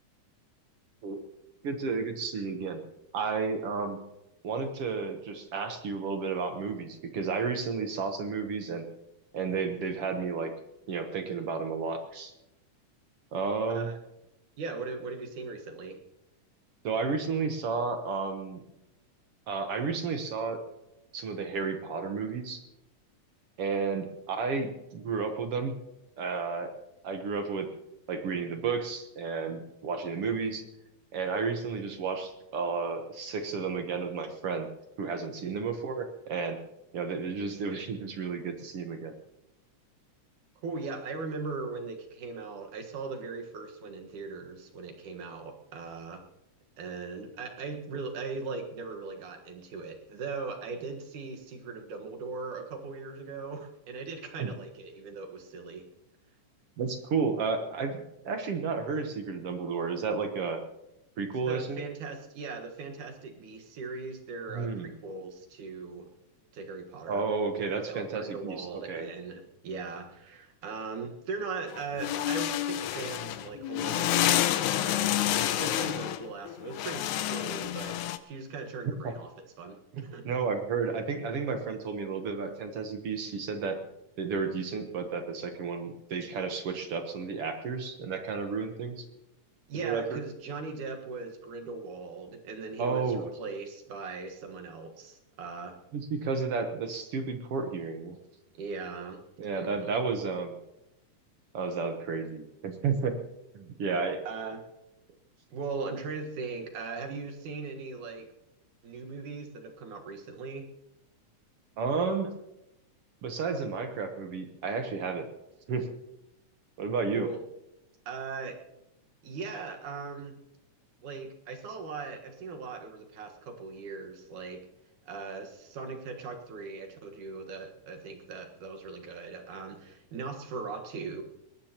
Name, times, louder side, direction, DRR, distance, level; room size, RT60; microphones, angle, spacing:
voice 1, 1.6-2.8 3.1-4.0 4.4-8.9 9.3-10.5 10.9-12.3 13.3-13.9 16.8-18.6 19.5-20.6 21.1-22.6 23.6-25.7 26.2-26.7 27.0-27.7 28.1-30.6 31.1-34.7 35.0-36.6 36.9-39.2 54.4-54.5 56.8-60.6 61.2-61.8 64.5-64.9 67.1-69.1 79.9-83.8 84.2-89.1 89.7-90.2 92.8-93.3 95.9-98.2 99.4-100.6 101.5-103.1 103.5-104.2 111.8-112.3 113.2-115.3 115.7-115.9 116.8-117.3, right 5 dB, 60° right, 6 dB, 1.8 m, -32 dB
voice 2, 14.6-16.0 35.5-35.6 40.6-46.2 46.8-55.8 61.4-66.1 66.5-67.2 67.8-78.0 78.3-79.3 79.6-80.4 89.7-95.8 98.5-99.2 99.5-99.9 104.3-104.6 105.5-108.3 108.8-110.6 117.1-117.4 118.1-118.6 119.2-120.3 121.0-124.6 125.1-131.2, right 4 dB, 75° right, 3 dB, 3.0 m, -39 dB
sound 1, 71.7-78.2, left 12 dB, 80° left, 2.0 m, -29 dB
21.0 x 18.5 x 3.0 m, 0.90 s
omnidirectional pair, 3.6 m